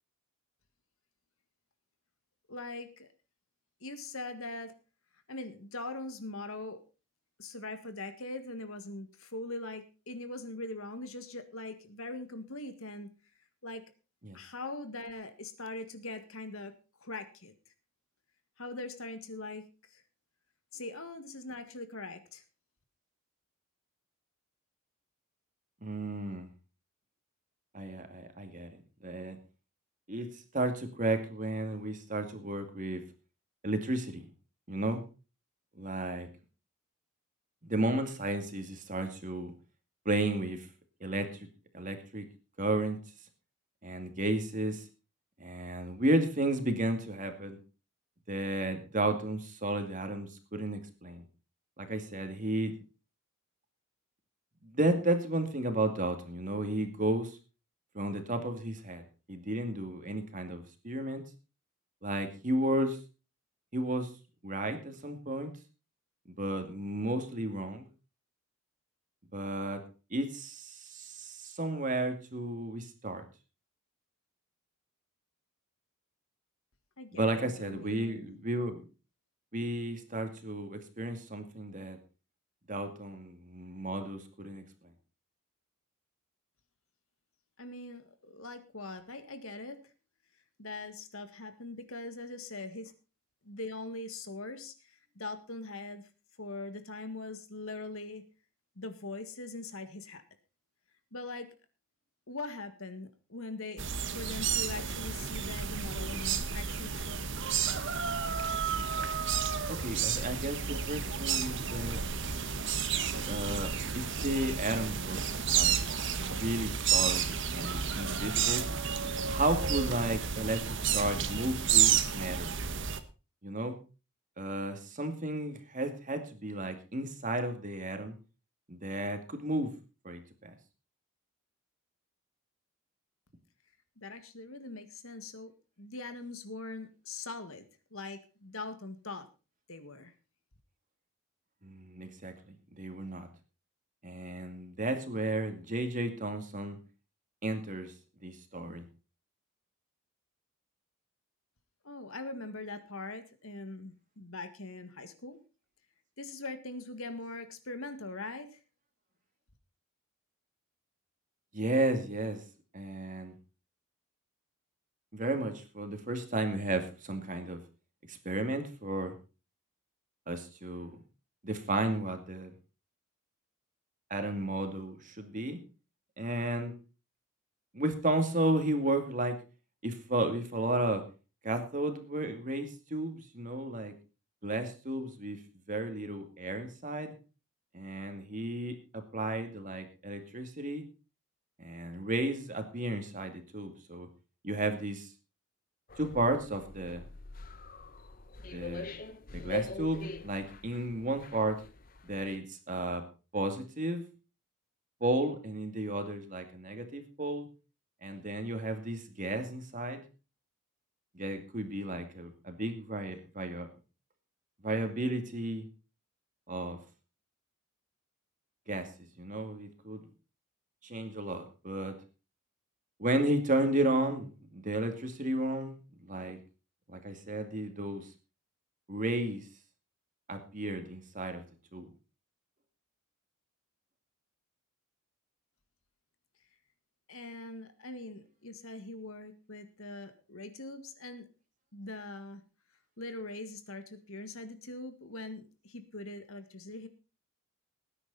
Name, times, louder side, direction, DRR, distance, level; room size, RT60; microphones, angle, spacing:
voice 1, 2.5-3.1 3.8-4.7 5.3-6.8 7.4-13.1 13.6-13.8 14.3-16.8 17.0-17.5 18.6-20.0 20.7-22.4 77.0-78.4 87.6-89.8 90.6-92.9 93.4-96.0 96.4-98.2 98.8-100.2 101.1-101.5 102.3-103.9 104.1-107.2 134.0-135.5 135.8-137.7 137.9-139.3 139.7-140.1 151.8-155.4 156.2-158.6 237.1-241.3 241.7-242.4 243.0-246.9, left 2 dB, 70° left, 10 dB, 1.9 m, -42 dB
voice 2, 25.8-26.5 27.7-28.7 29.0-29.4 30.1-30.3 30.5-33.0 33.6-34.3 34.7-35.0 35.8-36.3 37.6-39.5 40.1-40.7 41.0-41.3 41.7-42.3 42.6-43.0 43.8-44.8 45.4-47.6 48.3-51.2 51.8-52.7 54.6-57.4 57.9-59.0 59.3-61.2 62.0-63.0 63.7-64.1 64.4-65.5 66.3-67.8 69.3-69.8 70.1-73.2 77.1-78.8 79.5-82.0 82.7-84.6 109.7-112.0 113.3-115.2 115.5-115.8 116.3-118.6 119.3-122.6 123.4-123.8 124.4-128.2 128.7-129.7 130.0-130.5 141.6-142.3 142.7-143.3 144.0-146.8 147.4-147.9 148.2-148.8 161.5-162.4 162.7-163.3 165.1-167.6 168.1-169.1 170.3-170.9 171.4-172.5 174.1-175.6 176.2-176.7 177.7-179.4 179.8-181.0 181.4-183.9 184.4-185.4 185.7-187.1 187.7-190.8 191.6-194.1 194.4-195.1 196.0-197.0 198.5-199.0 199.3-201.6 202.0-203.0 203.3-204.0 205.0-207.5 208.0-210.0 211.1-213.7 214.6-215.7 216.5-216.8 218.7-218.9 219.2-220.0 220.8-221.9 223.0-225.7 226.0-226.4 226.9-228.1 228.9-229.4 230.3-231.4 231.7-231.9, right 1 dB, 35° right, 7 dB, 2.3 m, -33 dB
sound 1, 103.8-123.0, right 7 dB, 55° right, 1.3 m, -31 dB
sound 2, 195.9-202.4, left 3 dB, 40° left, 0.9 m, -42 dB
18.5 x 9.9 x 4.1 m, 0.32 s
head